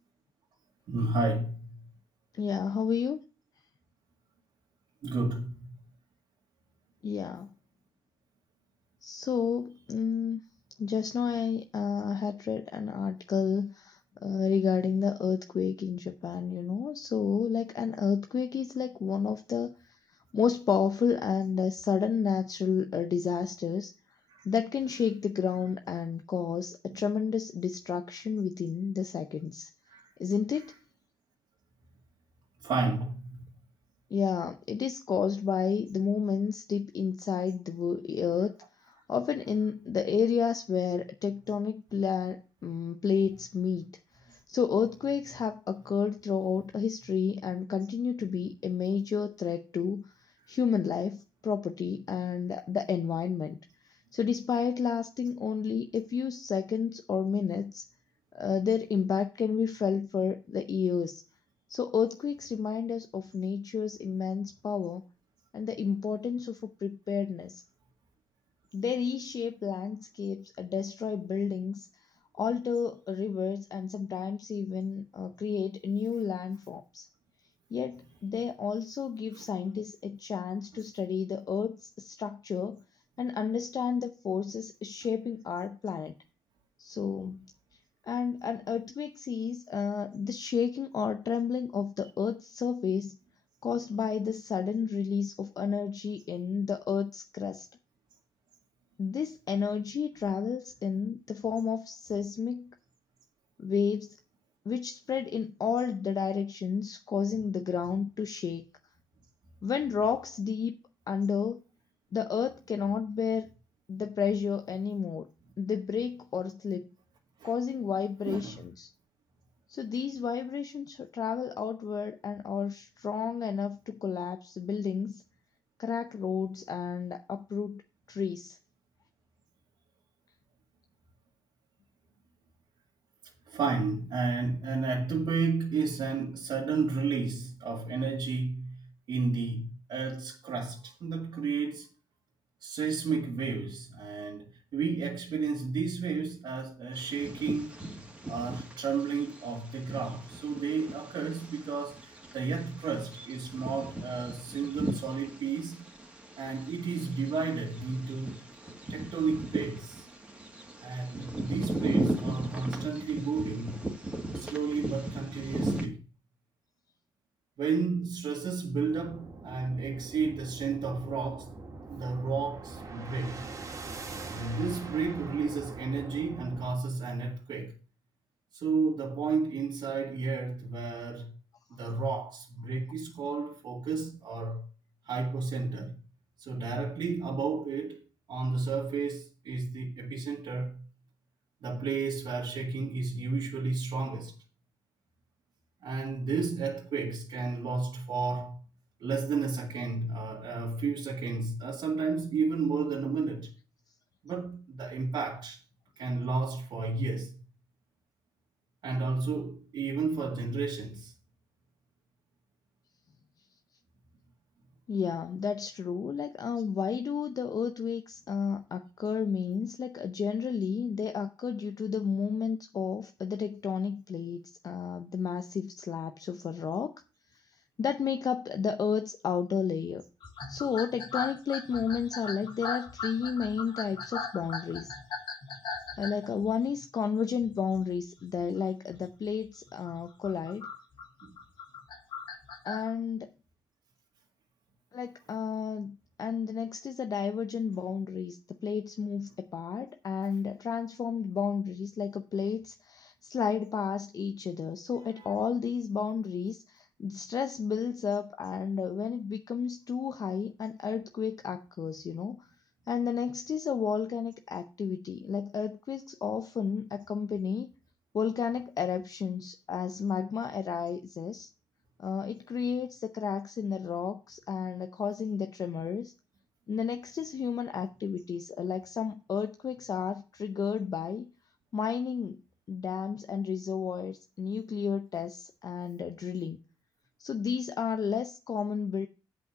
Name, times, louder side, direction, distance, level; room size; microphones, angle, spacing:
voice 1, 0.9-1.8 5.0-5.6 24.3-24.4 24.8-25.1 25.5-25.6 26.9-27.1 29.9-30.1 30.5-30.8 32.6-33.2 46.4-46.5 79.3-79.5 80.7-80.8 107.3-107.4 107.9-108.0 117.4-117.6 118.2-118.6 133.5-138.8 139.1-141.9 142.6-147.8 148.3-155.9 156.4-158.4 158.9-160.1 160.8-163.8 164.3-166.0 167.6-171.5 171.9-173.4 174.3-177.7 178.5-181.3 181.8-184.6 185.1-186.0 186.4-188.0 188.3-190.8 191.6-194.3 195.8-198.6 199.0-203.5 204.2-205.6 206.0-207.4 208.8-211.1 255.0-255.4, right 4 dB, 70° right, 2.0 m, -32 dB
voice 2, 2.4-3.2 7.0-7.5 9.0-10.4 10.8-19.7 20.3-23.9 24.4-29.7 30.2-30.7 34.1-38.5 38.9-43.9 44.3-50.0 50.5-53.6 53.9-57.8 58.4-61.2 61.7-65.0 65.5-67.6 68.7-71.9 72.4-77.1 77.7-82.8 83.2-86.1 86.8-87.4 88.1-93.2 93.6-97.7 99.0-102.7 103.6-104.1 104.7-108.7 109.6-110.7 111.1-111.6 112.1-113.5 113.9-115.3 115.6-116.9 117.4-118.9 119.7-125.2 125.8-127.8 128.1-128.6 214.9-226.9 227.8-230.0 230.5-234.9 236.0-240.7 242.7-243.3 244.9-262.4 262.9-267.7 268.1-271.5 272.0-276.1 276.7-281.3 281.7-282.4 282.7-286.6 287.2-289.1, left 6 dB, 50° left, 0.6 m, -31 dB
Bird vocalization bird call bird song, 146.9-165.9, right 1 dB, 15° right, 2.0 m, -37 dB
sound 1, 168.9-176.8, right 3 dB, 40° right, 1.9 m, -43 dB
sound 2, 230.2-236.8 237.4-237.8 238.2-238.5 238.9-239.1 239.7-242.9, left 5 dB, 85° left, 2.5 m, -39 dB
8.2 x 5.4 x 7.1 m
cardioid pair, 105°, 8 cm